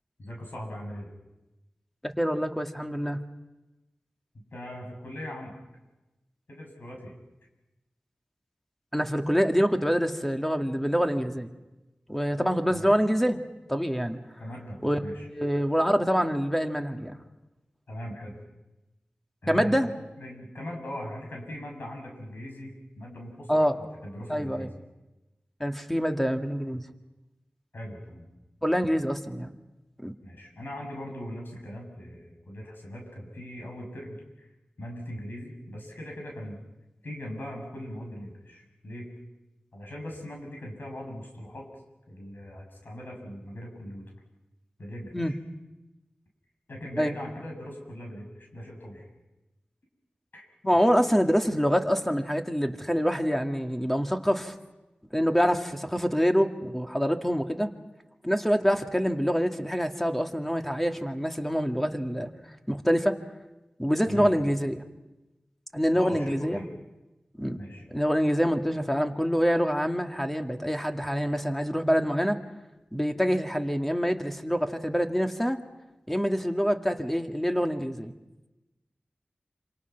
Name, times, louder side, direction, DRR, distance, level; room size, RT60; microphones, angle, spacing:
voice 1, 0.2-1.1 4.5-5.6 6.5-7.1 12.7-12.9 14.4-15.3 17.9-18.4 19.4-19.8 20.2-24.8 27.7-28.2 30.2-34.5 34.8-36.6 37.0-39.1 39.7-41.7 42.1-44.0 44.8-45.4 46.7-49.1 50.3-50.4 50.7-50.9 64.1-64.3 65.9-66.7 67.5-67.8, equal, 70° left, 1 dB, 7.5 m, -40 dB
voice 2, 2.2-3.2 8.9-11.5 12.1-13.4 13.7-14.2 14.8-15.0 15.3-17.2 19.5-19.9 23.5-23.7 24.3-24.7 25.6-26.8 28.6-29.5 30.0-30.1 45.1-45.3 47.0-47.1 50.6-54.6 55.1-57.7 58.2-62.3 62.7-63.2 63.8-64.8 65.7-66.6 67.4-67.6 67.9-72.4 72.9-75.6 76.1-78.1, equal, 5° left, 5 dB, 2.2 m, -26 dB
27.5 x 27.0 x 6.0 m, 1.0 s
wide cardioid pair, 50°, 4 cm